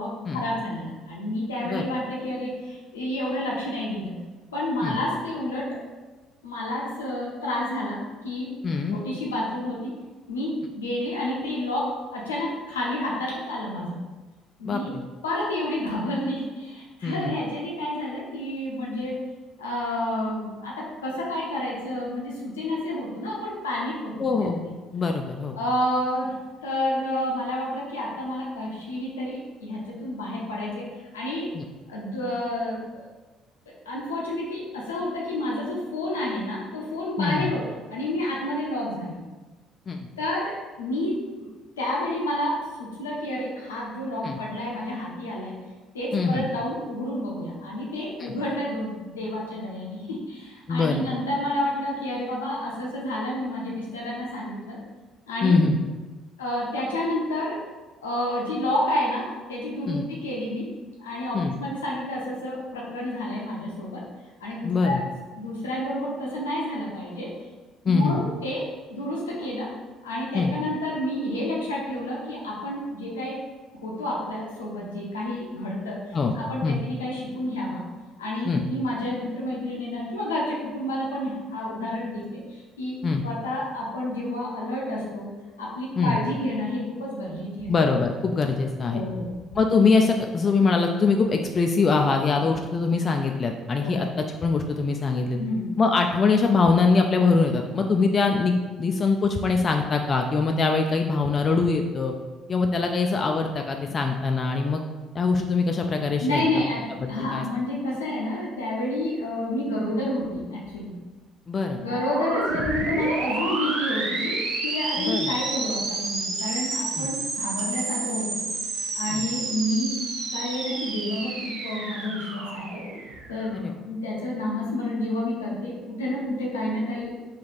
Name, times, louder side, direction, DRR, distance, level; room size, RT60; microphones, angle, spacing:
voice 1, 0.0-4.1 4.5-5.8 6.4-8.6 8.9-9.9 10.3-14.0 14.6-14.9 15.2-19.2 19.6-24.7 25.6-30.9 31.1-31.5 31.9-33.0 33.9-37.6 37.9-39.2 40.2-41.5 41.8-45.5 45.9-54.8 55.3-55.6 56.4-57.6 58.0-60.7 61.0-64.0 64.4-65.0 65.4-67.3 67.8-69.7 70.0-73.4 73.8-76.0 76.3-77.8 78.2-82.2 82.5-85.3 85.6-87.7 88.9-89.3 93.8-94.0 95.4-95.6 106.2-110.9 111.7-118.4 118.7-120.0 120.3-122.8 123.3-123.6 123.8-127.3, left 1 dB, 90° left, -4 dB, 0.7 m, -30 dB
voice 2, 8.6-9.0 14.6-15.0 17.0-17.3 24.2-24.6 24.9-25.6 31.5-31.6 37.2-37.5 39.9-40.1 44.2-44.4 46.1-46.4 48.2-48.3 50.7-51.1 55.4-55.8 59.9-60.0 61.3-61.5 64.6-65.0 67.9-68.2 70.3-70.5 76.1-76.4 76.6-76.8 78.4-78.6 83.0-83.2 86.0-86.2 87.7-89.0 89.6-95.4 95.8-102.2 102.5-104.8 105.1-106.6 107.0-107.4 111.5-111.8 115.0-115.3 117.0-117.1 119.1-119.2 123.6-123.7, left 4 dB, 40° left, 4 dB, 0.3 m, -23 dB
sound 1, 111.9-123.6, right 3 dB, 70° right, 0.6 m, -30 dB
3.1 x 2.4 x 4.0 m, 1.3 s
hypercardioid pair, 55°, 0 cm